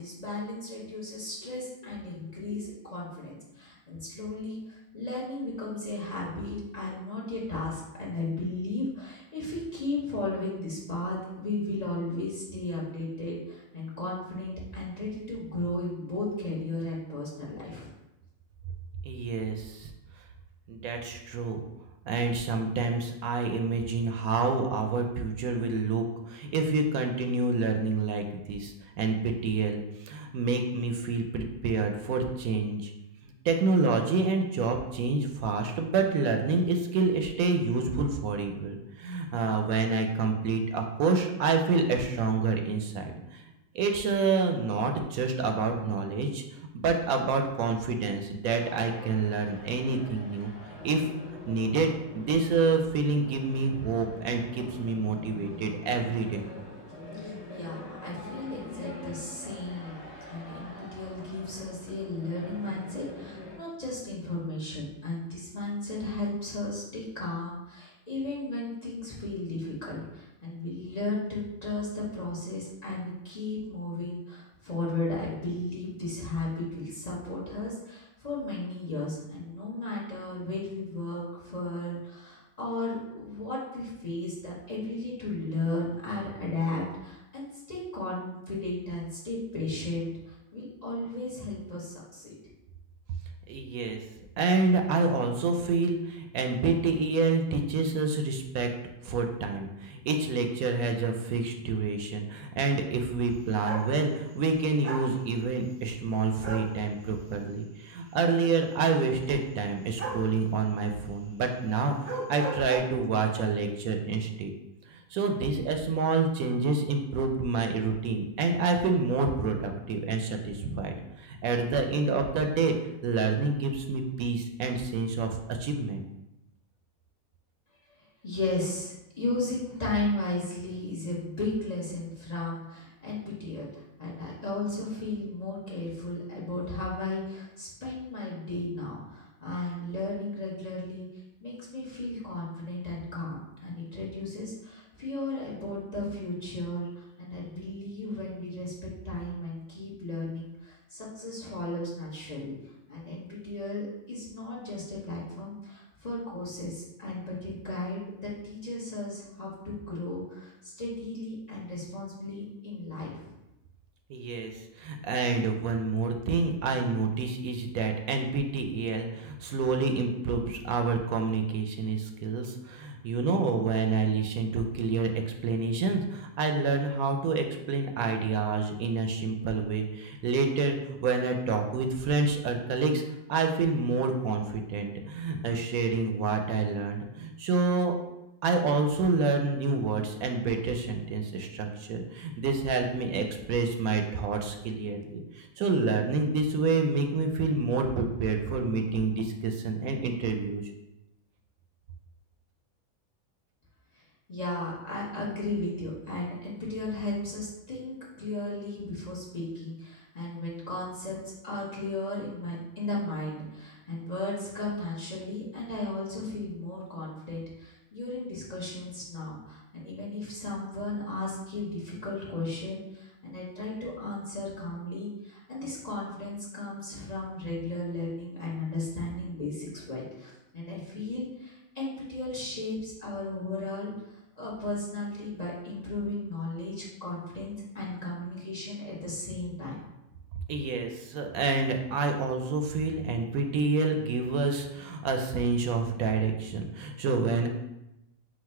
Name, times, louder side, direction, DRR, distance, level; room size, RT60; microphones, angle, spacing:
voice 1, 0.0-17.9 57.2-92.4 128.2-152.5 152.9-163.3 203.9-239.8, left 2 dB, 35° left, -6 dB, 0.9 m, -35 dB
voice 2, 19.0-19.9 20.7-21.6 22.1-32.9 33.2-43.4 43.7-46.4 46.7-50.5 50.8-51.1 51.5-56.5 93.5-94.0 94.4-98.7 99.0-114.5 114.9-122.7 123.0-126.0 164.1-164.5 164.8-183.0 183.3-187.9 188.4-200.6 240.5-247.5, right 4 dB, 85° right, 5 dB, 1.0 m, -28 dB
sound 1, 48.6-63.6, left 2 dB, 55° left, 1.1 m, -44 dB
sound 2, 103.6-103.9 104.8-105.1 106.4-106.7 110.0-110.3 111.9-112.8, right 3 dB, 45° right, 0.5 m, -34 dB
4.0 x 2.5 x 4.3 m, 0.90 s
omnidirectional pair, 1.5 m